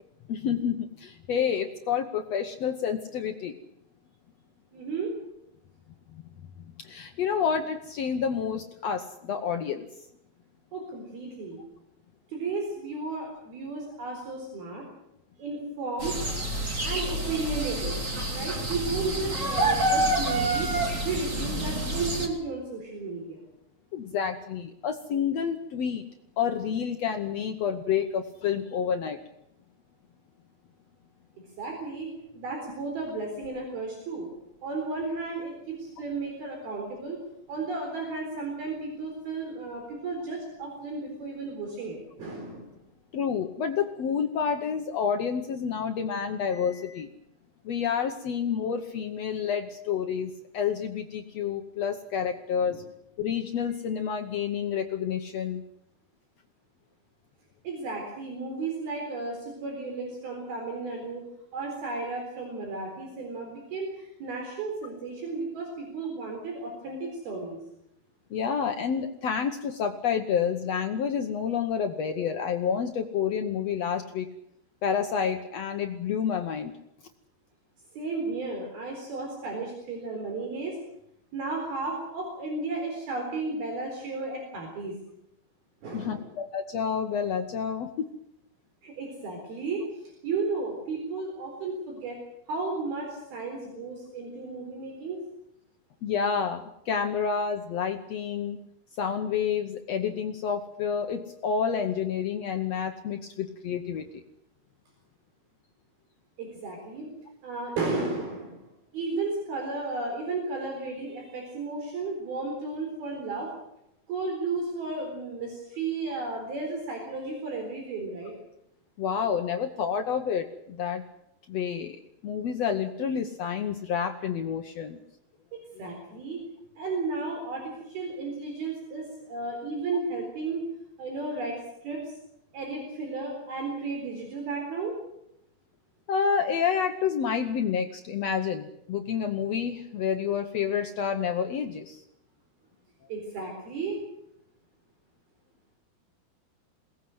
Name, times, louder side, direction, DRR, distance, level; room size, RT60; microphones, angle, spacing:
voice 1, 0.3-3.5 6.8-9.9 23.9-26.0 26.4-29.2 43.1-47.1 47.6-52.8 53.2-55.6 68.3-74.3 74.8-76.8 85.9-88.1 96.0-98.6 99.0-104.1 119.0-121.0 121.5-125.0 136.1-142.0, left 7 dB, 80° left, 6 dB, 1.4 m, -29 dB
voice 2, 4.7-5.2 10.7-11.6 12.3-14.9 15.4-16.2 16.8-18.0 18.3-20.7 21.0-23.4 31.6-32.1 32.3-34.3 34.6-37.2 37.5-42.7 52.7-52.8 57.6-61.2 61.5-67.6 77.9-80.8 81.3-85.0 85.8-86.3 88.8-89.8 90.2-92.2 92.5-95.2 106.4-107.1 107.4-113.5 114.1-118.3 125.5-126.4 126.8-130.6 131.0-132.2 132.5-135.0 143.1-144.0, right 3 dB, 70° right, 2 dB, 6.0 m, -33 dB
sound 1, 16.0-22.3, right 1 dB, 25° right, 2.3 m, -28 dB
22.0 x 18.5 x 7.9 m, 0.79 s
omnidirectional pair, 4.6 m